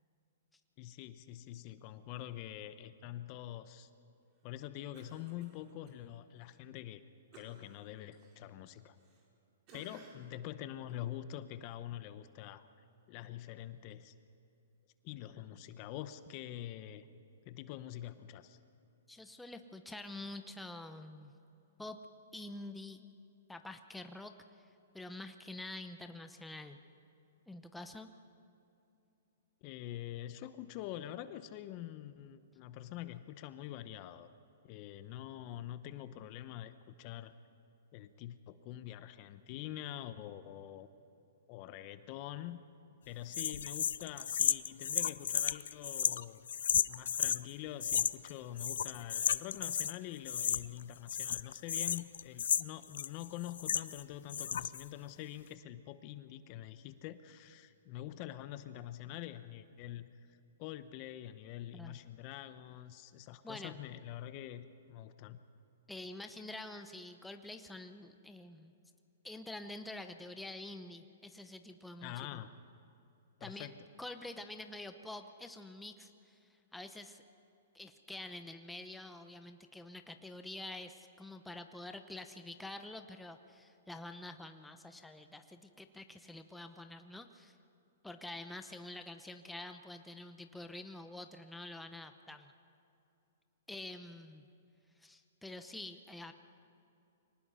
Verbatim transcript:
Y sí, sí, sí, sí, concuerdo que están todos. Por eso te digo que son muy pocos lo- la gente que creo que no debe escuchar música. Pero después tenemos los gustos que cada uno le gusta las diferentes estilos de música. ¿Vos qué, qué tipo de música escuchás? Yo suelo escuchar mucho mm, pop, indie, capaz que rock, pero más que nada internacional. ¿En tu caso? Eh, yo escucho, la verdad que soy un- una persona que escucha muy variado. Eh, no, no tengo problema de escuchar el tipo cumbia argentina o, o reggaetón, pero sí me gusta, si tendría que escuchar algo más tranquilo, si escucho, me gusta el rock nacional y lo- el internacional. No sé bien, el- no, no conozco tanto, no tengo tanto conocimiento, no sé bien qué es el pop indie que me dijiste. Me gustan las bandas internacionales a nivel Coldplay, a nivel ¿Verdad? Imagine Dragons, esas cosas Bueno, me, la verdad que me gustan. eh, Imagine Dragons y Coldplay son, eh, entran dentro de la categoría de indie. Es ese tipo de música. Ah, También, perfecto. Coldplay también es medio pop, es un mix. A veces es- quedan en el medio, obviamente que una categoría es como para poder clasificarlo, pero las bandas van más allá de las etiquetas que se le puedan poner, ¿no? Porque además, según la canción que hagan, pueden tener un tipo de ritmo u otro, ¿no? Lo van adaptando. Em, pero sí, eh,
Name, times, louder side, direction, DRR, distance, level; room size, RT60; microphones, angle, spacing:
voice 1, 0.8-3.9 4.4-7.0 7.3-9.0 9.7-12.7 13.1-14.1 15.0-17.1 17.4-18.6 29.6-34.3 34.6-37.3 37.9-40.9 41.5-42.6 43.1-46.4 46.8-65.4 72.0-72.5 73.4-73.7, left 12 dB, 35° left, 12 dB, 0.8 m, -45 dB
Cough, 4.9-6.0 6.4-6.5 7.3-9.4 9.7-10.4 10.9-11.0, right 3 dB, 30° right, 3.9 m, -59 dB
voice 2, 19.1-21.3 21.8-22.0 22.3-23.1 23.5-24.3 24.9-26.8 27.5-28.1 61.7-62.0 63.4-63.8 65.9-68.7 69.2-72.4 73.4-73.7 74.0-77.2 77.7-87.6 88.0-92.5 93.7-94.5 95.0-96.3, left 2 dB, 5° left, 7 dB, 0.8 m, -47 dB
sound 1, 43.3-47.4 47.8-48.3 48.6-50.0 50.3-50.8 51.1-54.0 54.3-54.9, left 8 dB, 75° left, 0.4 m, -33 dB
24.0 x 19.0 x 5.7 m, 2.7 s
hypercardioid pair, 150°, 0 cm